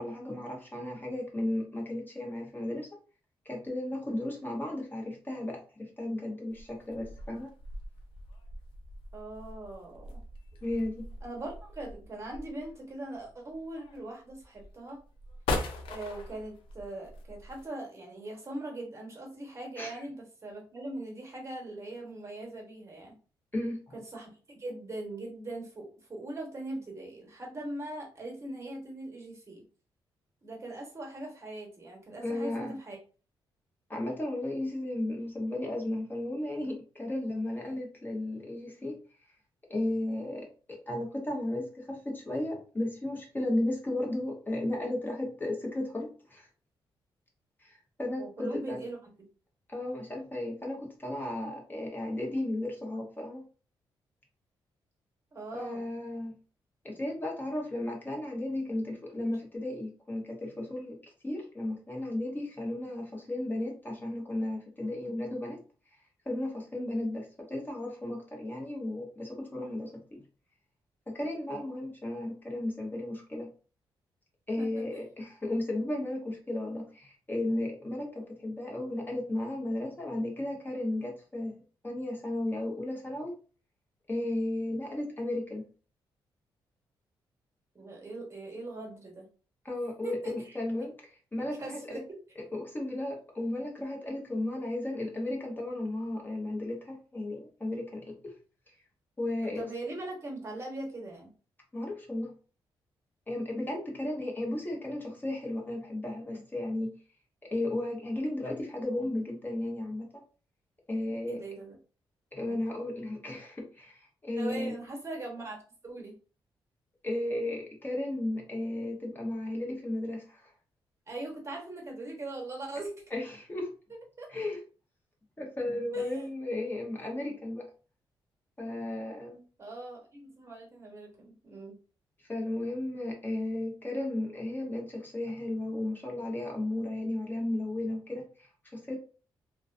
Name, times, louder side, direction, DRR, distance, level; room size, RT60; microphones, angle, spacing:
voice 1, 0.0-2.9 3.4-7.5 10.6-11.1 19.8-20.0 23.5-24.0 32.2-32.8 33.9-39.0 39.7-46.5 47.6-48.8 49.7-53.4 55.5-56.4 56.8-61.0 61.2-65.6 66.3-70.2 71.1-73.5 74.5-81.5 81.8-83.3 84.1-85.6 89.6-92.0 92.5-98.3 99.2-99.7 101.7-102.3 103.3-106.9 107.5-110.2 110.9-111.4 112.3-114.8 117.0-120.5 123.1-123.7 124.3-124.6 125.4-127.6 128.6-129.4 132.3-139.0, left 1 dB, 20° left, -1 dB, 0.8 m, -34 dB
sound 1, 6.5-17.7, left 2 dB, 90° left, 0.5 m, -41 dB
voice 2, 9.1-10.2 11.2-15.0 15.9-23.1 24.1-29.6 30.4-33.0 48.2-49.0 55.3-55.8 74.6-75.0 87.7-89.2 90.0-90.6 91.6-92.0 99.4-101.3 111.3-111.8 112.4-112.6 114.4-116.1 121.1-122.9 124.2-124.3 125.9-126.3 129.6-131.8, right 2 dB, 30° right, 1 dB, 1.1 m, -41 dB
2.4 x 2.2 x 2.5 m, 0.37 s
cardioid pair, 75°, 9 cm